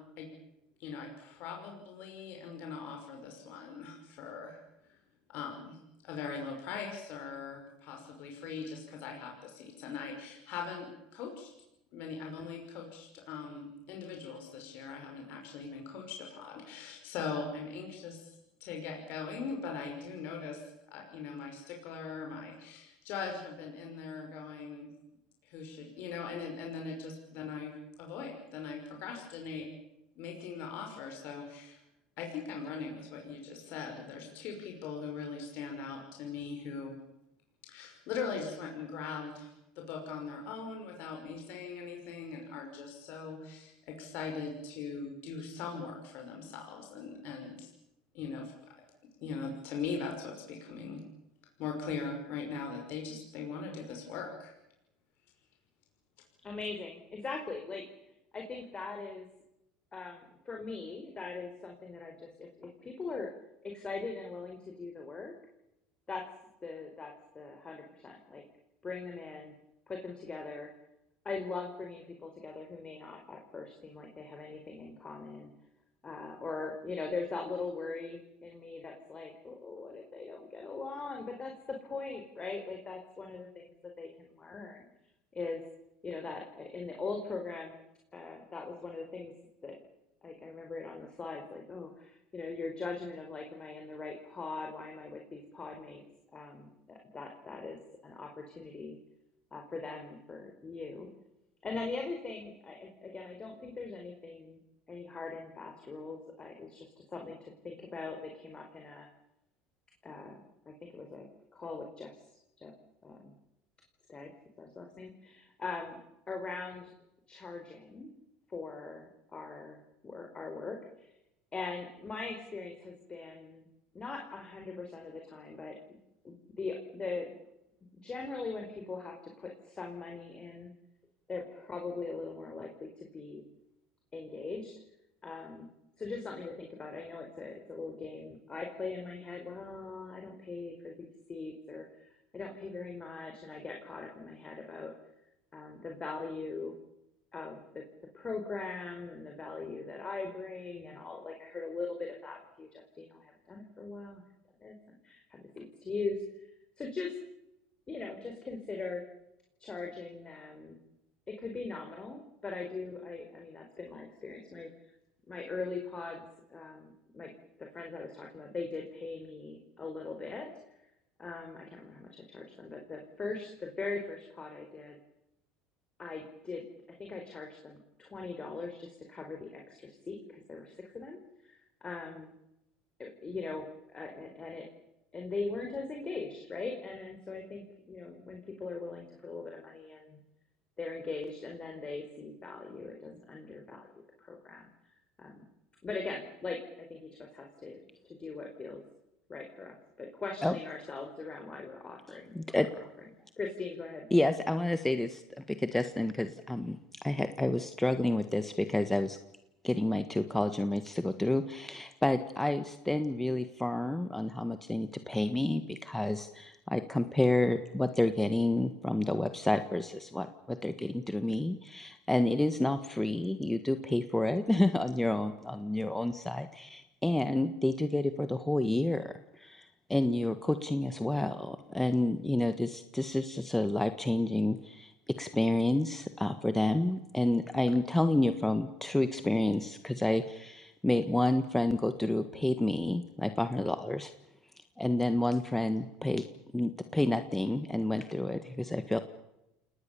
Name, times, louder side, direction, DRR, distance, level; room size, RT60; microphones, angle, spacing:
voice 1, 0.8-4.6 4.9-5.0 5.3-5.8 6.0-11.5 11.9-18.3 18.6-24.9 25.4-27.7 28.0-29.7 30.2-31.8 32.2-36.9 37.7-39.5 39.8-47.7 48.1-48.5 49.2-51.0 51.6-54.5, left 5 dB, 65° left, 2 dB, 5.8 m, -41 dB
voice 2, 56.4-57.9 58.3-59.3 59.9-63.3 63.6-65.3 66.1-66.3 66.6-68.4 68.8-69.5 69.9-70.7 71.2-75.5 76.0-84.8 85.3-85.6 86.0-87.8 88.1-89.3 89.6-89.8 90.2-96.0 96.3-99.0 99.5-101.1 101.6-104.6 104.9-109.1 110.0-112.1 112.6-112.7 113.0-113.3 114.1-114.3 114.6-116.0 116.3-116.9 117.3-118.1 118.5-121.1 121.5-123.7 123.9-126.0 126.2-127.3 127.9-130.7 131.3-133.4 134.1-134.7 135.2-135.7 136.0-144.9 145.5-146.7 147.3-147.8 148.1-154.2 154.6-154.7 155.0-156.5 156.8-157.2 157.9-159.0 159.6-160.8 161.3-164.9 165.3-167.3 167.6-170.5 171.2-175.0 176.0-182.3 183.0-184.7 185.1-190.2 190.8-194.7 195.2-195.5 195.8-198.8 199.3-202.4 203.4-204.1, left 4 dB, 30° left, 3 dB, 4.6 m, -41 dB
voice 3, 202.3-202.7 204.1-209.2 209.6-244.1 244.8-246.2 246.5-249.0, left 1 dB, 5° left, 9 dB, 1.5 m, -30 dB
29.5 x 19.5 x 7.1 m, 0.87 s
hypercardioid pair, 85°, 4 cm